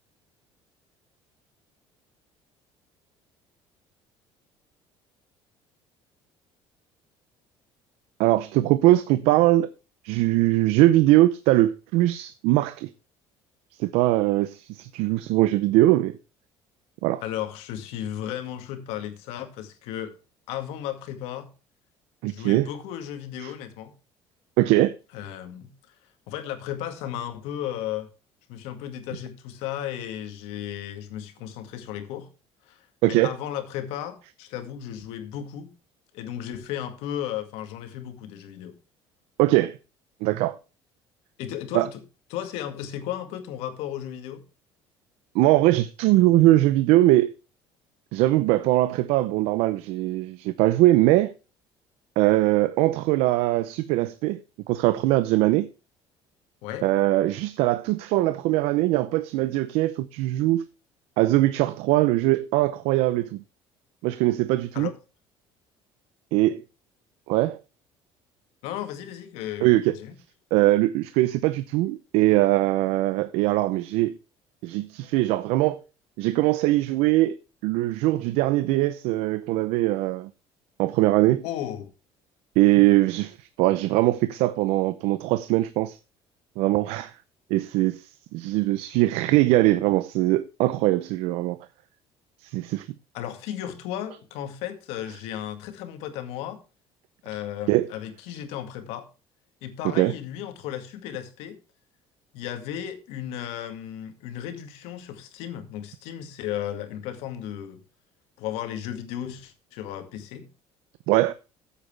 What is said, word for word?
Alors, je te propose qu'on parle du jeu vidéo qui t'a le plus marqué. Je sais pas euh, si, si tu joues souvent aux jeux vidéo, mais voilà. Alors, je suis vraiment chaud de parler de ça parce que avant ma prépa, je jouais Ok. beaucoup aux jeux vidéo, honnêtement. Ok. Euh, En fait, la prépa, ça m'a un peu, euh, je me suis un peu détaché de tout ça et j'ai, je me suis concentré sur les cours. Mais Ok. avant la prépa, je t'avoue que je jouais beaucoup et donc j'ai fait un peu, euh, enfin, j'en ai fait beaucoup des jeux vidéo. Ok. D'accord. Et t- toi, Bah, t- toi, c'est un- c'est quoi un peu ton rapport aux jeux vidéo? moi, en vrai, j'ai toujours joué aux jeux vidéo, mais j'avoue que bah, pendant la prépa, bon, normal, j'ai j'ai pas joué, mais euh, entre la sup et la spé, donc entre la première et la deuxième année, Ouais. euh, juste à la toute fin de la première année, il y a un pote qui m'a dit, OK, il faut que tu joues à The Witcher trois, le jeu est incroyable et tout. Moi, je connaissais pas du tout. Alors, Et ouais, non, non, vas-y, vas-y, oui, euh, OK. continue. Euh, le- je connaissais pas du tout. Et, euh, et alors, mais j'ai j'ai kiffé. Genre vraiment, j'ai commencé à y jouer le jour du dernier D S euh, qu'on avait euh, en première année. Oh, Et j'ai ouais, j'ai vraiment fait que ça pendant, pendant trois semaines, je pense. Vraiment. Et c'est, je me suis régalé, vraiment. C'est incroyable ce jeu, vraiment. C'est c'est fou. alors figure-toi qu'en fait, euh, j'ai un très très bon pote à moi euh, Ok, avec qui j'étais en prépa. Et pareil, ok, lui, entre la sup et l'aspect, il y avait une, euh, une réduction sur Steam. Donc Steam, c'est euh, la- une plateforme de, pour avoir les jeux vidéo sur euh, P C. ouais,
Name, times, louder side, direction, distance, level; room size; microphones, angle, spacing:
voice 1, 8.2-9.7 10.0-12.9 13.8-16.2 17.0-17.2 22.2-22.7 23.4-23.5 24.6-24.9 33.0-33.3 39.4-39.8 40.2-40.6 41.7-41.9 45.3-47.3 48.1-51.3 52.2-54.4 54.7-55.7 56.8-60.7 61.2-63.4 64.0-64.9 66.3-66.6 67.3-67.6 69.6-69.9 70.5-74.2 74.6-75.8 76.2-77.4 77.6-80.3 80.8-81.4 82.6-86.0 86.6-87.1 87.5-91.6 92.4-92.9 97.7-97.9 100.0-100.1 111.1-111.3, right 17 dB, 85° right, 0.7 m, -21 dB
voice 2, 17.2-20.1 20.5-21.5 22.3-23.9 25.1-25.7 26.3-28.1 28.5-32.3 32.6-35.7 36.1-38.7 41.4-42.0 42.3-44.4 56.6-56.8 64.7-64.9 68.6-70.2 81.4-81.9 93.1-96.6 97.2-99.1 99.6-101.6 102.3-107.8 108.4-110.5, left 11 dB, 85° left, 2.1 m, -34 dB
14.5 x 8.3 x 3.4 m
cardioid pair, 160°, 10 cm